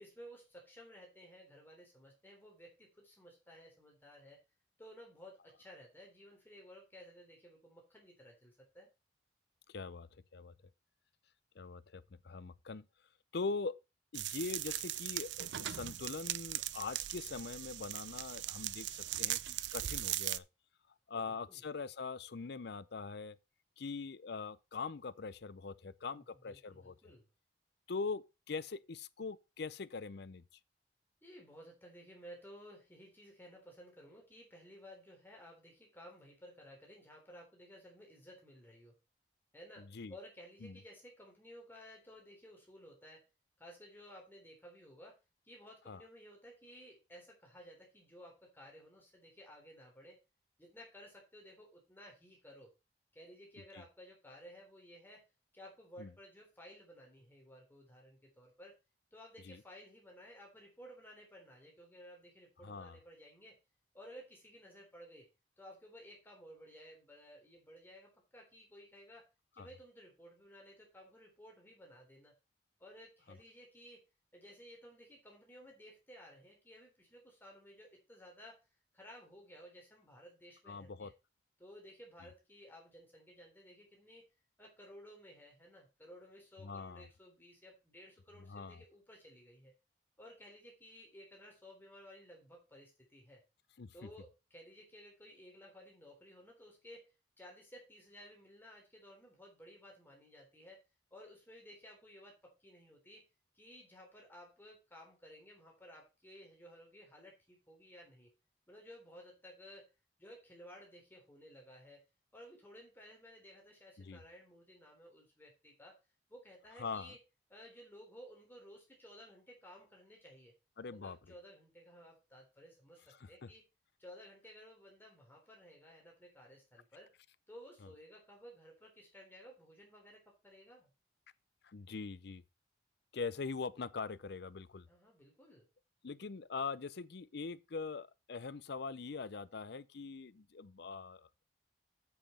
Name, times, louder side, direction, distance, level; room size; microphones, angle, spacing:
voice 1, 0.0-4.4 4.8-8.9 19.7-20.1 21.1-21.6 26.1-27.3 31.2-39.0 39.5-43.3 43.6-45.2 45.4-50.2 50.6-52.7 53.1-55.3 55.5-58.8 59.1-63.5 63.9-65.3 65.6-69.3 69.5-72.3 72.8-74.0 74.3-78.6 78.9-81.1 81.6-84.3 84.6-89.7 90.2-93.4 93.9-100.8 101.1-103.2 103.5-108.3 108.7-109.9 110.2-112.0 112.3-116.0 116.3-117.2 117.5-120.6 120.9-123.6 124.0-127.1 127.5-130.9 134.9-135.7, equal, 10° left, 3.4 m, -56 dB
voice 2, 9.7-10.5 11.6-12.9 13.3-13.7 14.1-20.4 21.1-23.4 23.8-27.1 27.9-30.4 39.8-40.1 40.6-40.8 45.9-46.0 53.7-53.8 56.0-56.1 59.4-59.6 62.6-63.0 69.6-69.7 80.7-81.1 86.6-87.1 88.4-88.8 93.8-94.1 114.0-114.2 116.8-117.1 120.8-121.2 123.2-123.5 131.6-132.4 133.1-134.9 136.0-141.4, left 4 dB, 65° left, 0.6 m, -42 dB
sound 1, 14.1-20.4, right 14 dB, 70° right, 0.4 m, -39 dB
8.5 x 7.5 x 4.2 m
head